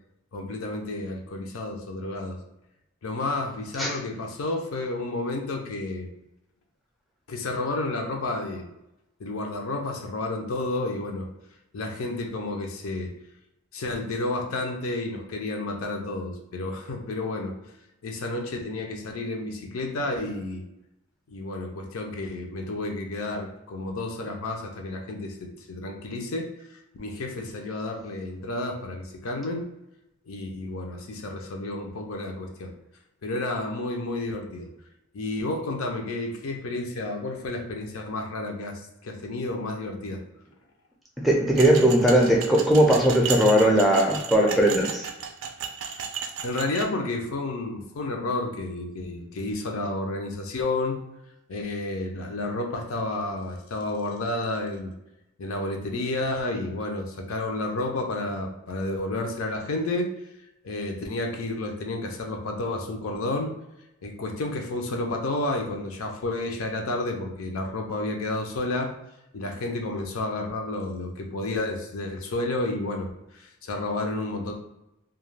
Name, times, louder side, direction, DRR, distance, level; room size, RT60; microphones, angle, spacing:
voice 1, 0.3-2.4 3.0-6.1 7.3-8.7 9.2-11.3 11.7-13.1 13.7-17.5 18.0-20.6 21.3-29.7 30.3-32.7 33.2-34.7 35.1-40.2 46.4-51.0 51.5-54.9 55.4-60.1 60.6-63.5 64.0-68.9 69.3-74.5, left 2 dB, 85° left, 2 dB, 0.5 m, -31 dB
voice 2, 41.2-45.1, right 1 dB, ahead, -1 dB, 0.4 m, -19 dB
sound 1, 41.6-46.9, right 6 dB, 70° right, 0.3 m, -34 dB
2.3 x 2.2 x 3.1 m, 0.88 s
head